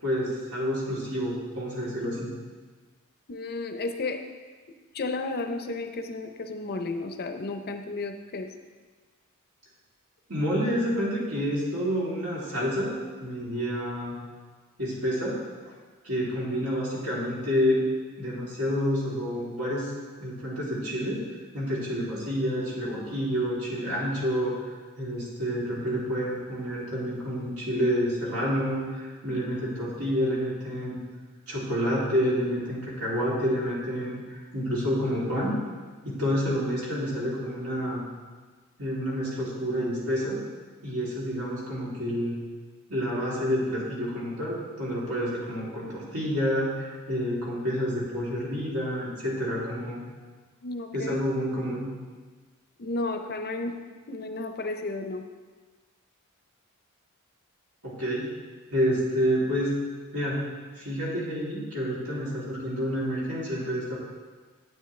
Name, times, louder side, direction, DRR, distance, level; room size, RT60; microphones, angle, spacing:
voice 1, 0.0-2.3 10.3-14.2 14.8-15.4 16.0-17.8 18.2-19.9 20.2-21.3 21.5-24.6 25.0-31.0 31.5-35.6 36.0-38.0 38.8-40.4 40.8-42.4 42.9-50.0 50.9-51.9 57.8-58.3 58.7-59.7 60.1-60.4 60.8-64.0, equal, 75° right, -7 dB, 3.0 m, -28 dB
voice 2, 3.3-4.2 4.9-8.5 50.6-51.2 52.8-53.7 54.1-55.2, left 3 dB, 45° left, 6 dB, 0.6 m, -32 dB
9.3 x 8.4 x 3.2 m, 1.4 s
head